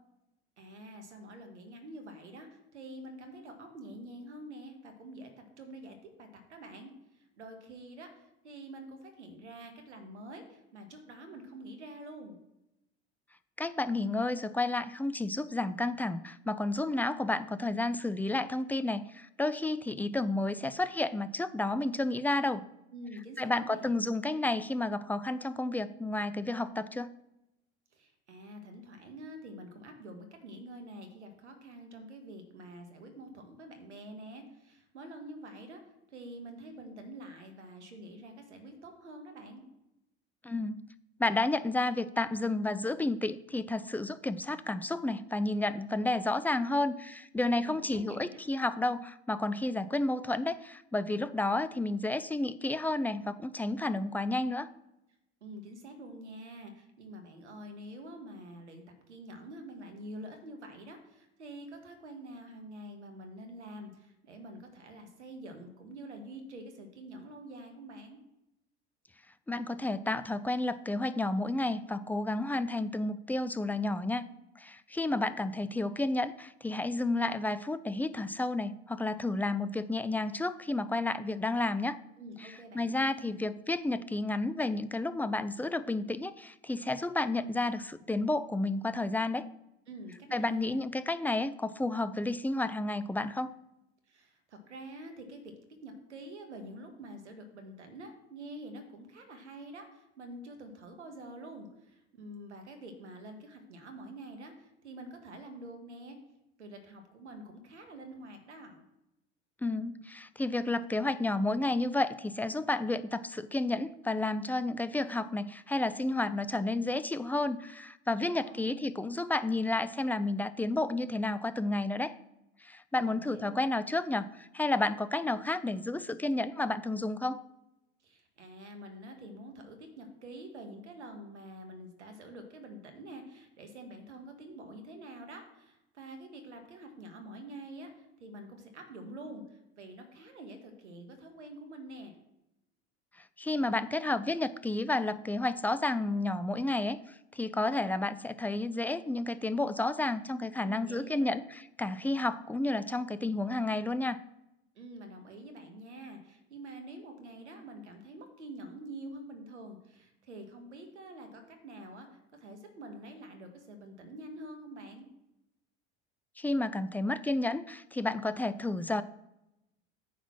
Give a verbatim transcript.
À, sau mỗi lần nghỉ ngắn như vậy đó thì mình cảm thấy đầu óc nhẹ nhàng hơn nè và cũng dễ tập trung để giải tiếp bài tập đó bạn. Đôi khi đó thì mình cũng phát hiện ra cách làm mới mà trước đó mình không nghĩ ra luôn. Cách bạn nghỉ ngơi rồi quay lại không chỉ giúp giảm căng thẳng mà còn giúp não của bạn có thời gian xử lý lại thông tin này. Đôi khi thì ý tưởng mới sẽ xuất hiện mà trước đó mình chưa nghĩ ra đâu. Ừm, chính Vậy xác bạn có nè. từng dùng cách này khi mà gặp khó khăn trong công việc ngoài cái việc học tập chưa? À, thỉnh thoảng á, thì mình cũng áp dụng cái cách nghỉ ngơi này khi gặp khó khăn trong cái việc mà giải quyết mâu thuẫn với bạn bè nè. Mỗi lần như vậy đó thì mình thấy bình tĩnh lại và suy nghĩ ra cách giải quyết tốt hơn đó bạn. Ừm, Bạn đã nhận ra việc tạm dừng và giữ bình tĩnh thì thật sự giúp kiểm soát cảm xúc này và nhìn nhận vấn đề rõ ràng hơn. Điều này không Mình chỉ thấy hữu vậy ích đó. khi học đâu mà còn khi giải quyết mâu thuẫn đấy, bởi vì lúc đó ấy thì mình dễ suy nghĩ kỹ hơn này và cũng tránh phản ứng quá nhanh nữa. Ừm, chính xác luôn nha. Nhưng mà bạn ơi, nếu á mà luyện tập kiên nhẫn á, mang lại nhiều lợi ích như vậy đó, thì có thói quen nào hàng ngày mà mình nên làm để mình có thể là xây dựng cũng như là duy trì cái sự kiên nhẫn lâu dài không bạn? Bạn có thể tạo thói quen lập kế hoạch nhỏ mỗi ngày và cố gắng hoàn thành từng mục tiêu dù là nhỏ nha. Khi mà bạn cảm thấy thiếu kiên nhẫn thì hãy dừng lại vài phút để hít thở sâu này hoặc là thử làm một việc nhẹ nhàng trước khi mà quay lại việc đang làm nhé. Ừm, ô bạn Ngoài ra thì nha. việc viết nhật ký ngắn về những cái lúc mà bạn giữ được bình tĩnh ấy, thì sẽ giúp bạn nhận ra được sự tiến bộ của mình qua thời gian đấy. Ừm, cách Vậy này bạn hay nghĩ nè. những cái cách này ấy, có phù hợp với lịch sinh hoạt hàng ngày của bạn không? Thật ra á, thì cái việc viết nhật ký á, về những lúc mà giữ được bình tĩnh á, nghe thì nó cũng khá là hay đó, mình chưa từng thử bao giờ luôn. Ừm, và cái việc mà lên kế hoạch nhỏ mỗi ngày đó thì mình có thể làm được nè, vì lịch học của mình cũng khá là linh hoạt đó. Ừm, thì việc lập kế hoạch nhỏ mỗi ngày như vậy thì sẽ giúp bạn luyện tập sự kiên nhẫn và làm cho những cái việc học này hay là sinh hoạt nó trở nên dễ chịu hơn. Và viết nhật Ồ, ký thì cũng giúp bạn nhìn lại xem là mình đã tiến bộ như thế nào qua từng ngày nữa đấy. Bạn muốn mình thử thói hiểu. quen nào trước nhở? Hay là bạn có cách nào khác để giữ sự kiên nhẫn mà bạn thường dùng không? À, mình á, thì muốn thử viết nhật ký về những cái lần mà mình đã giữ được cái bình tĩnh nè, để xem bản thân có tiến bộ như thế nào đó. Và cái việc lập kế hoạch nhỏ mỗi ngày á, thì mình cũng sẽ áp dụng luôn, vì nó khá là dễ thực hiện với thói quen của mình nè. Khi mà bạn kết hợp viết nhật ký và lập kế hoạch rõ ràng nhỏ mỗi ngày ấy, thì có thể là bạn sẽ thấy dễ những cái tiến bộ rõ ràng trong cái khả năng giữ Vậy kiên nhẫn cả khi học cũng như là trong cái tình huống hàng ngày luôn nha. Ừm, mình đồng ý với bạn nha. Nhưng mà nếu một ngày đó mình cảm thấy mất kiên nhẫn nhiều hơn bình thường, thì không biết á, là có cách nào á, có thể giúp mình lấy lại được cái sự bình tĩnh nhanh hơn không bạn? Khi mà cảm thấy mất kiên nhẫn thì bạn có thể thử dần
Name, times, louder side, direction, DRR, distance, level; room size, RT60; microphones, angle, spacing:
voice 1, 0.6-12.4 22.9-23.9 27.9-35.8 36.1-39.6 47.4-48.4 55.4-68.2 74.3-74.4 82.2-83.6 89.9-90.8 94.1-95.5 95.8-106.2 106.6-108.8 118.2-118.9 123.1-123.6 128.0-142.2 150.6-151.4 154.8-165.1, right 1 dB, 75° right, 5 dB, 1.8 m, -47 dB
voice 2, 13.6-22.6 23.4-27.1 40.4-40.8 41.2-54.7 69.5-74.3 74.6-82.0 82.7-89.5 90.3-93.5 109.6-122.1 122.6-127.4 143.4-147.0 147.3-154.2 166.4-169.0, left 2 dB, 5° left, 13 dB, 0.5 m, -31 dB
9.3 x 4.0 x 6.1 m, 0.89 s
figure-of-eight pair, 70°, 34 cm